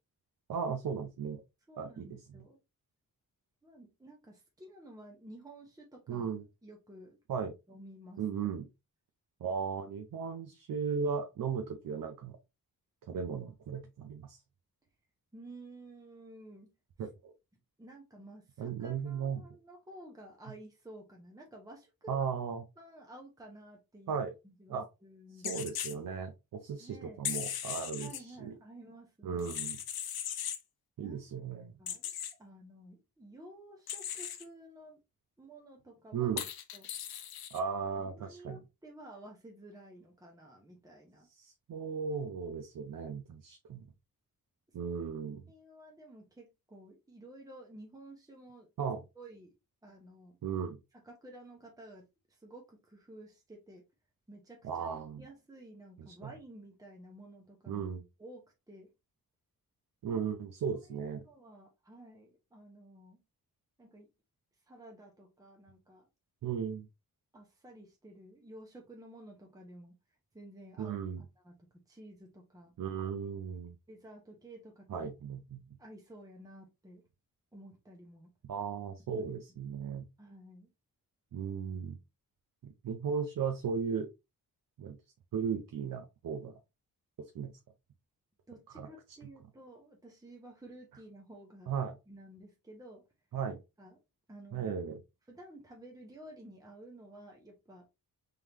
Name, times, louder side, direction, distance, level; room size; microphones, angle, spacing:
voice 1, 0.5-1.4 1.8-2.2 6.1-6.4 7.3-7.5 8.2-8.7 9.4-12.4 13.1-14.4 17.0-17.3 18.6-19.4 22.1-22.6 24.1-24.3 24.7-24.9 25.4-28.5 29.2-29.8 31.0-31.7 36.1-36.4 37.5-38.6 41.3-43.9 44.7-45.4 48.8-49.0 50.4-50.8 54.6-55.2 56.0-56.3 57.7-58.0 60.0-61.2 66.4-66.9 70.8-71.2 72.8-73.8 74.9-75.6 78.5-80.1 81.3-82.0 82.6-84.1 84.8-85.0 85.3-86.5 87.2-87.5 88.7-88.9 91.7-91.9 93.3-93.6 94.5-95.0, right 6 dB, 70° right, 0.7 m, -36 dB
voice 2, 1.7-2.6 3.6-6.3 6.6-7.2 7.7-8.6 15.3-16.7 17.8-22.2 22.8-25.6 25.9-26.1 26.8-27.3 28.0-29.6 31.0-31.2 31.8-32.1 32.4-35.0 35.4-36.3 36.7-36.9 38.1-41.3 45.5-48.7 49.2-49.5 49.8-50.3 50.9-53.8 54.3-57.8 58.2-58.9 60.9-63.2 63.8-64.1 64.7-66.1 67.3-69.9 70.3-71.0 71.4-72.7 73.9-75.1 75.8-77.0 77.5-78.3 79.2-79.3 80.2-80.7 88.5-91.7 92.1-93.0 93.8-94.0 94.3-94.7 95.3-97.9, right 1 dB, 10° right, 0.9 m, -52 dB
sound 1, 25.4-25.9 27.2-28.2 29.4-30.6 31.9-32.3 33.9-34.4 36.4-37.6, left 9 dB, 90° left, 0.7 m, -38 dB
3.7 x 3.4 x 2.9 m
wide cardioid pair, 130°, 35 cm